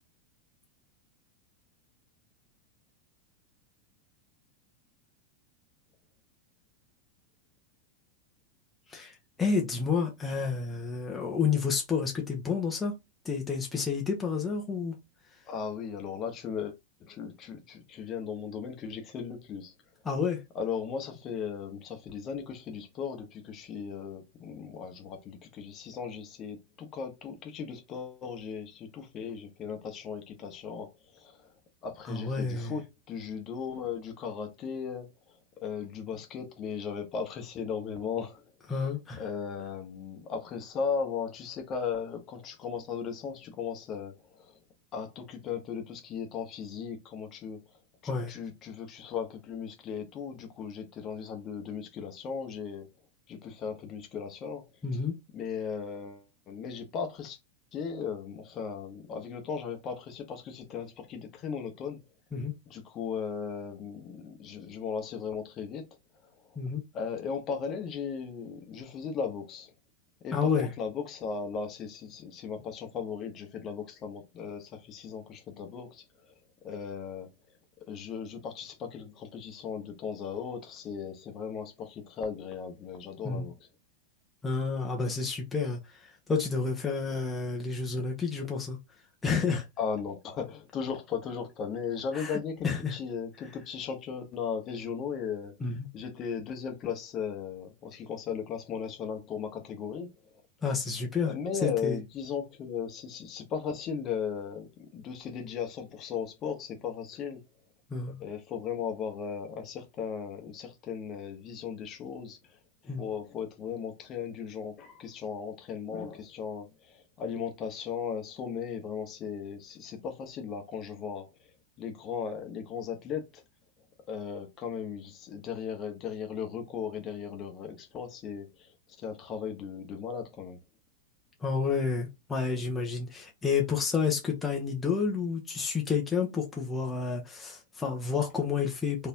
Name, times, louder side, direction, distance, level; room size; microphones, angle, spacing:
voice 1, 8.9-13.0 13.2-14.9 20.0-20.4 32.1-32.7 38.7-39.2 48.0-48.4 54.8-55.2 62.3-62.5 66.6-66.8 70.3-70.7 83.2-83.5 84.4-88.8 89.2-89.7 92.1-92.4 92.6-93.0 95.6-95.9 100.6-101.3 101.6-102.0 107.9-108.2 112.9-113.1 131.4-139.1, left 5 dB, 15° left, 1.1 m, -30 dB
voice 2, 15.5-16.7 17.0-19.7 20.5-31.5 31.8-35.4 35.6-38.9 39.2-44.6 44.9-47.6 48.0-52.9 53.3-55.0 55.3-57.4 57.7-62.0 62.7-65.9 66.2-66.3 66.9-69.7 70.2-76.0 76.6-77.3 77.9-83.5 89.8-95.5 95.9-100.1 101.2-107.4 108.2-112.6 112.8-121.3 121.8-123.4 124.1-130.6, left 6 dB, 30° left, 1.2 m, -37 dB
4.1 x 3.3 x 2.7 m
figure-of-eight pair, 90°, 0 cm